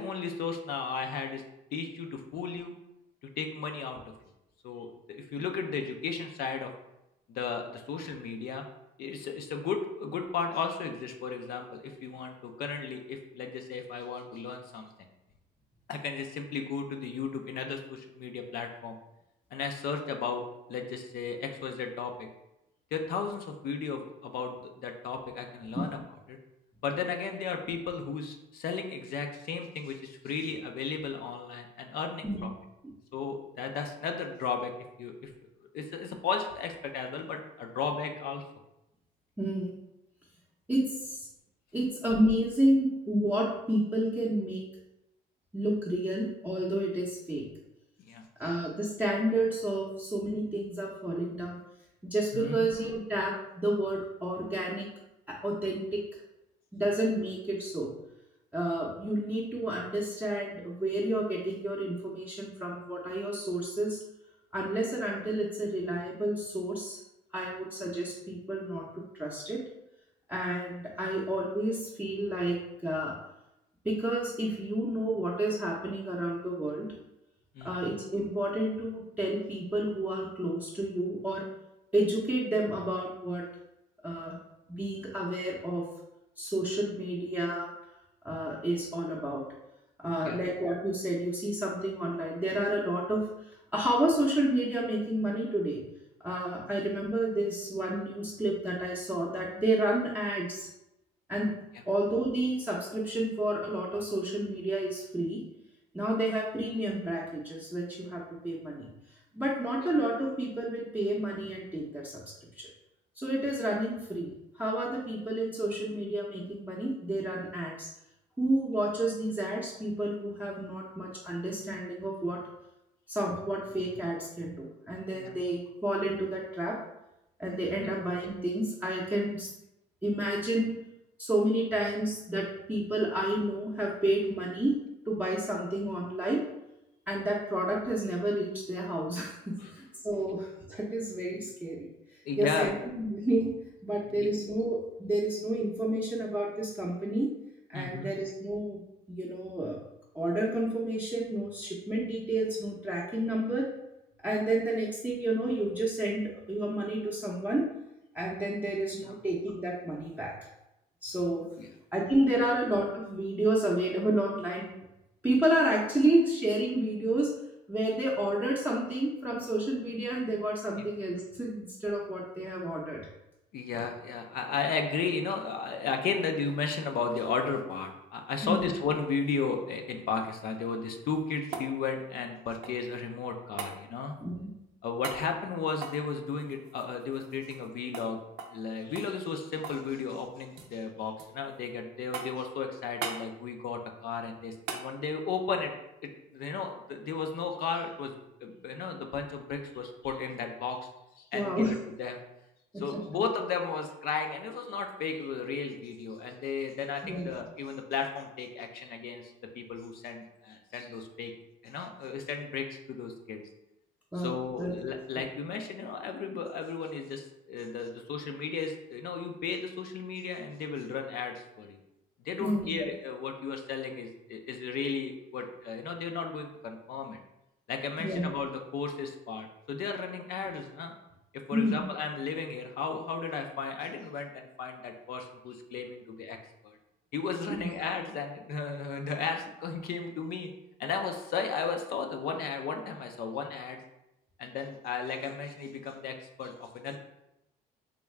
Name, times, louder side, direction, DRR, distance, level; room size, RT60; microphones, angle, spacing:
voice 1, 0.0-1.4 1.7-2.7 3.4-4.0 4.6-6.7 7.3-8.6 9.0-14.9 15.9-19.0 19.5-20.4 20.7-22.3 22.9-26.0 26.3-26.4 26.8-32.5 33.1-34.7 35.0-35.3 35.7-38.4 48.1-48.2 52.3-52.7 77.6-78.0 90.2-90.4 109.8-109.9 125.1-125.3 127.8-127.9 139.6-139.7 141.4-141.5 142.3-142.7 144.0-144.3 147.7-148.1 159.0-159.2 161.6-161.7 162.3-162.4 170.7-170.9 173.5-184.1 184.8-188.2 188.5-195.7 196.0-200.9 201.2-202.2 202.8-211.3 211.6-213.4 214.1-221.8 222.2-227.2 227.7-230.9 231.5-236.4 236.6-236.8 237.1-240.5 240.8-243.8 244.4-247.0, left 5 dB, 65° left, 4 dB, 0.5 m, -35 dB
voice 2, 39.4-39.7 40.7-41.3 41.7-44.6 45.5-47.4 48.4-51.6 52.0-54.9 55.3-56.2 56.7-57.9 58.5-64.0 64.5-67.0 67.3-68.9 69.1-69.6 70.3-73.1 73.8-76.9 77.6-81.4 81.9-83.4 84.0-84.4 84.7-85.8 86.4-87.7 88.2-89.4 90.0-93.3 93.7-95.8 96.2-100.7 101.3-101.6 101.9-105.4 105.9-108.8 109.3-112.7 113.2-117.9 118.4-122.4 123.1-126.8 127.4-129.5 130.0-130.7 131.2-134.7 135.1-136.4 137.1-139.4 139.7-141.9 142.4-143.5 143.8-147.3 147.7-148.8 149.1-149.8 150.1-153.6 154.2-156.2 156.5-157.6 158.1-160.3 161.0-161.5 161.9-164.7 165.2-167.3 167.7-173.0 178.4-178.6 184.2-184.4 201.3-201.7 202.7-202.8 207.0-207.3 214.1-214.3 214.6-214.7 222.4-222.9 228.0-228.3 231.5-231.8 237.5-237.7, right 1 dB, 10° right, -5 dB, 0.6 m, -30 dB
sound 1, 180.9-183.0 183.6-183.8 185.0-185.2 185.7-187.7 187.9-188.1 188.4-188.6 188.9-189.9 190.1-190.7 191.2-191.7 192.1-192.5 193.0-193.2 194.7-194.9 197.2-197.3, right 5 dB, 90° right, 0.5 m, -40 dB
3.6 x 2.2 x 3.2 m, 0.88 s
cardioid pair, 110°, 17 cm